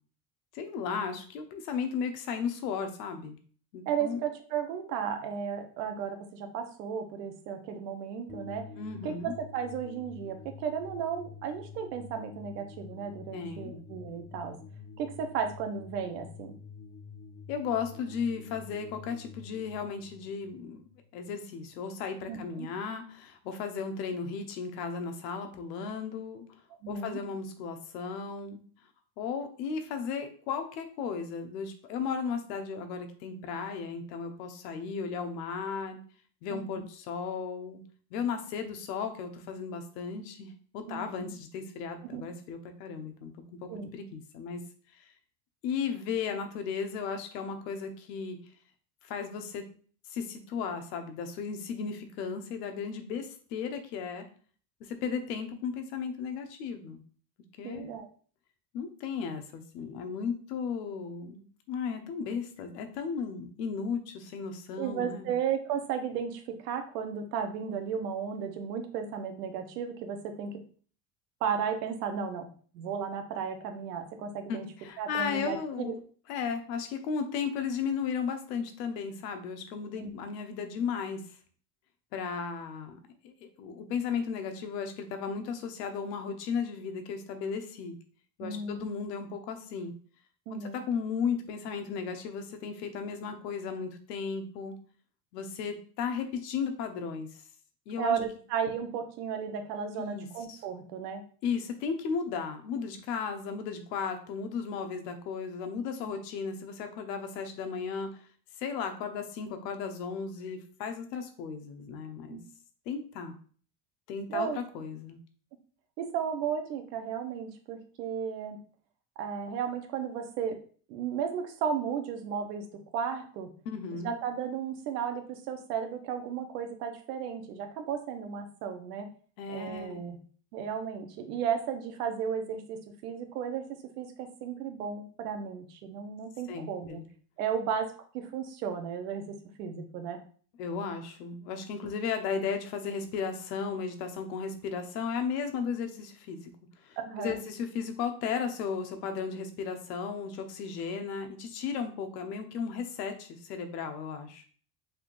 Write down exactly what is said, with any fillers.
Sei lá, acho que o pensamento meio que sai no suor, sabe. Era isso que eu Então ia te perguntar, eh, agora você já passou por esse aquele momento, né, o que que Uhum. você faz hoje em dia? Porque querendo ou não, a gente tem pensamento negativo, né, durante o Tem. dia e tals. O que que você faz quando vem, assim? Eu gosto de fazer qualquer tipo de realmente de exercício, ou sair para Uhum. caminhar, ou fazer um treino HIIT em casa na sala pulando, ou fazer Uhum. uma musculação, ou e fazer qualquer coisa, do tipo eu moro numa cidade agora que tem praia, então eu posso sair, olhar o mar, ver um pôr do Uhum. sol, ver o nascer do sol, que eu estou fazendo bastante, ou estava Uhum. antes de ter esfriado, agora esfriou pra caramba, então estou com um pouco de Sim. preguiça, mas e ver a natureza eu acho que é uma coisa que faz você se situar, sabe, da sua insignificância e da grande besteira que é você perder tempo com pensamento negativo, porque Verdade. não tem essa, assim, é muito ai, é tão besta, é tão inútil, sem E noção, né. você consegue identificar quando tá vindo ali uma onda de muito pensamento negativo que você tem que parar e pensar: "Não, não, vou lá na praia caminhar", você consegue Hum. identificar, tem Ah, algum gatilho? eu é, acho que com o tempo eles diminuíram bastante também, sabe, eu acho que eu mudei a Uhum. minha vida demais pra e e o pensamento negativo eu acho que ele estava muito associado a uma rotina de vida que eu estabeleci, eu acho que todo Hum. mundo é um pouco assim. Quando você tá Uhum. com muito pensamento negativo, você tem feito a mesma coisa há muito tempo, você tá repetindo padrões, e eu É acho hora de que sair um pouquinho ali daquela zona de Isso. conforto, né. Isso, você tem que mudar, muda de casa, muda de quarto, muda os móveis da coisa, muda a sua rotina, se você acordava às sete da manhã, sei lá, acorda às cinco, acorda às onze, faz outras coisas, né, mas tentar, tentar Não, outra coisa. isso é uma boa dica realmente, porque, eh, realmente quando você mesmo que só mude os móveis do quarto, já Uhum. tá dando um sinal ali para o seu cérebro que alguma coisa tá diferente, já acabou sendo uma ação, né, É. eh, realmente. E essa de fazer o exercício físico, o exercício físico é sempre bom pra mente, não não tem como, Sempre. é o básico que funciona, exercício físico, né. Eu acho, eu acho que inclusive a da ideia de fazer respiração, meditação com respiração é a mesma do exercício físico. O Aham. exercício físico altera seu seu padrão de respiração, te oxigena e te tira um pouco, é meio que um reset cerebral, eu acho.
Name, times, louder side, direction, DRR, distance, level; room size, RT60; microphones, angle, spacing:
voice 1, 0.5-3.4 3.7-4.2 8.8-9.3 13.3-13.8 17.5-20.9 21.1-26.4 26.9-28.6 29.2-36.0 36.4-37.8 38.1-43.3 43.6-44.6 45.0-45.1 45.6-48.4 49.0-49.7 50.1-54.2 54.9-57.0 57.6-57.9 58.7-65.3 74.5-76.0 76.3-81.2 82.1-83.0 83.2-88.0 88.4-89.9 90.5-94.8 95.3-97.3 97.9-98.2 100.0-100.6 101.4-108.2 108.6-112.4 112.9-113.3 114.1-115.2 123.6-124.1 129.4-130.1 136.5-137.0 140.6-146.5 146.8-154.4, left 6 dB, 85° left, 7 dB, 1.0 m, -35 dB
voice 2, 3.9-8.7 9.0-14.6 15.0-16.5 22.3-22.7 26.8-27.2 36.5-36.8 40.9-41.3 42.1-42.2 43.7-43.9 57.6-58.1 64.8-70.6 71.4-72.5 72.7-74.7 75.0-75.9 80.0-80.1 88.4-88.8 90.5-90.8 98.0-101.2 106.0-106.1 112.3-112.4 114.3-114.6 116.0-118.6 119.2-120.6 120.9-123.5 124.0-129.1 129.5-130.2 130.5-133.7 134.0-137.0 137.4-140.2 147.0-147.4, right 7 dB, 85° right, 6 dB, 1.0 m, -34 dB
sound 1, 8.3-21.4, left 5 dB, 20° left, 1.4 m, -48 dB
5.6 x 3.7 x 2.5 m, 0.43 s
supercardioid pair, 100°, 48 cm